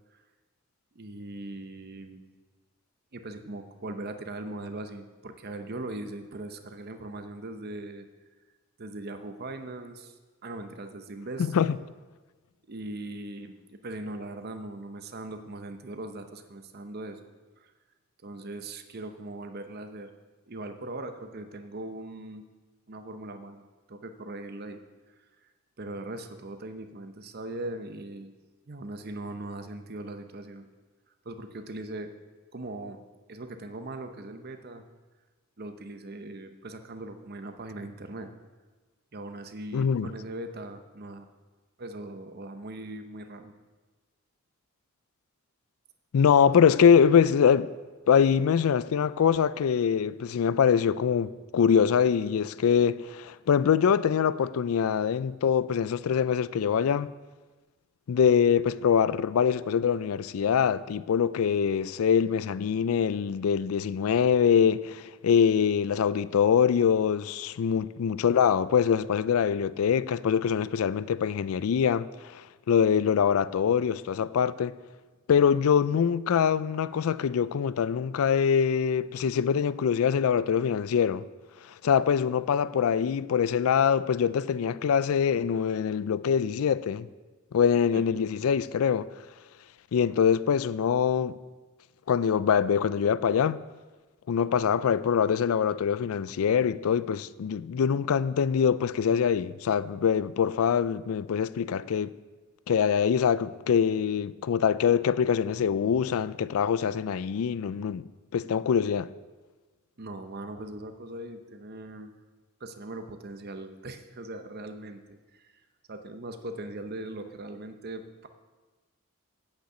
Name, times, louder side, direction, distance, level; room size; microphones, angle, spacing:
voice 1, 0.9-2.2 3.1-8.1 8.8-10.1 10.4-11.8 12.7-17.3 17.6-17.7 18.2-20.1 20.5-22.4 22.9-23.6 23.9-24.8 25.8-28.3 28.7-30.7 31.2-32.1 32.5-33.0 33.3-34.8 35.6-38.3 39.1-41.3 41.8-43.5 87.9-88.1 110.0-112.1 112.6-115.5 115.9-118.3, right 2 dB, 50° right, 0.8 m, -40 dB
voice 2, 11.4-11.8 39.7-40.1 46.1-47.7 48.1-57.1 58.1-72.1 72.7-74.8 75.3-81.2 81.8-87.1 87.5-89.1 89.9-91.4 92.1-93.6 94.3-102.1 102.7-108.1 108.3-109.1, left 7 dB, 85° left, 0.4 m, -24 dB
8.2 x 6.5 x 8.2 m
head